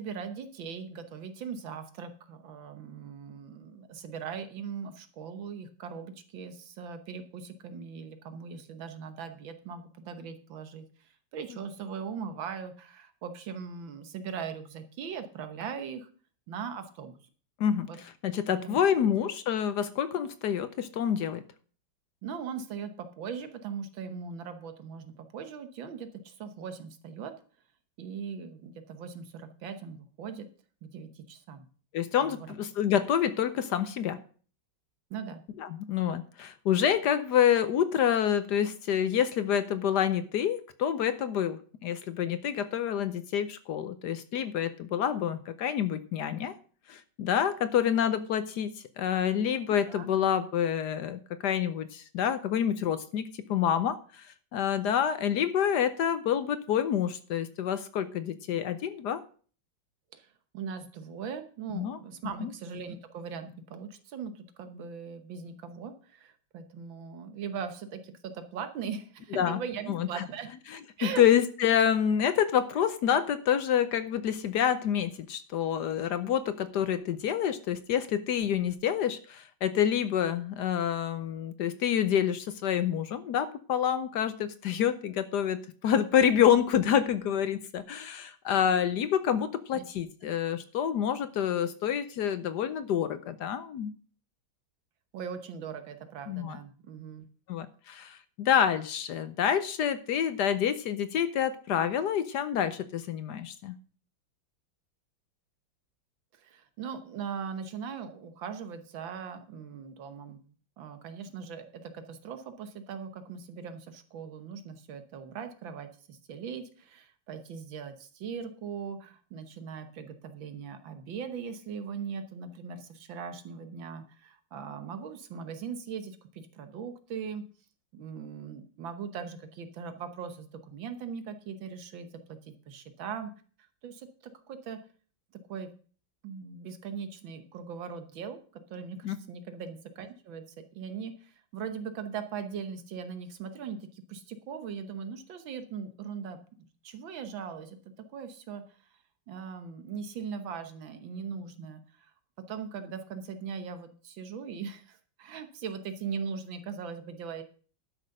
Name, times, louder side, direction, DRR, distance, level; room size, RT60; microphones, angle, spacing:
voice 1, 0.0-16.1 16.5-17.1 17.9-18.0 18.5-18.8 22.2-27.3 28.0-30.5 30.8-31.7 32.2-32.5 35.1-35.4 49.7-50.1 60.1-70.5 71.0-71.2 89.7-89.8 95.1-97.2 106.4-110.4 110.8-127.5 127.9-133.3 133.8-134.8 135.5-135.7 136.2-140.4 140.8-146.4 146.8-147.8 148.1-148.8 149.3-152.1 152.5-157.4, right 6 dB, 80° right, 9 dB, 1.8 m, -40 dB
voice 2, 18.2-21.4 31.9-34.2 35.6-46.5 46.9-54.3 54.5-59.2 61.7-62.0 62.4-62.5 69.3-69.6 69.9-70.2 71.0-93.9 96.3-96.6 97.5-103.8 139.0-139.2, left 9 dB, 70° left, 12 dB, 1.2 m, -27 dB
11.5 x 6.3 x 6.5 m, 0.42 s
omnidirectional pair, 2.1 m